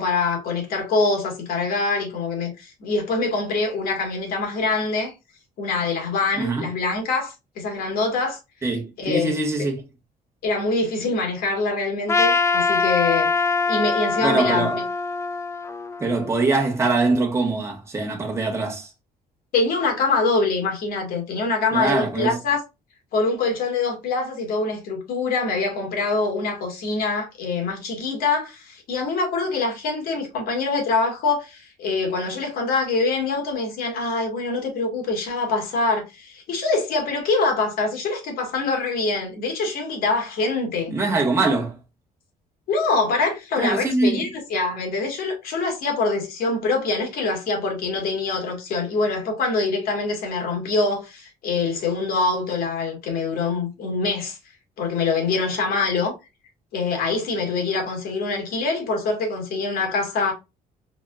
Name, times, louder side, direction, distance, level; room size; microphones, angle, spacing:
voice 1, 0.0-5.1 5.6-8.4 9.0-9.4 10.4-13.3 13.7-14.8 19.5-22.6 23.1-40.9 42.7-54.4 54.8-56.2 56.7-60.3, left 3 dB, 70° left, 1.8 m, -24 dB
voice 2, 6.4-6.7 8.6-9.8 14.2-14.8 16.0-18.9 21.7-22.4 40.9-41.7 43.6-44.3, right 3 dB, 15° right, 1.1 m, -23 dB
Trumpet, 12.1-16.4, left 4 dB, 15° left, 0.3 m, -23 dB
3.9 x 3.5 x 2.3 m
cardioid pair, 150°, 16 cm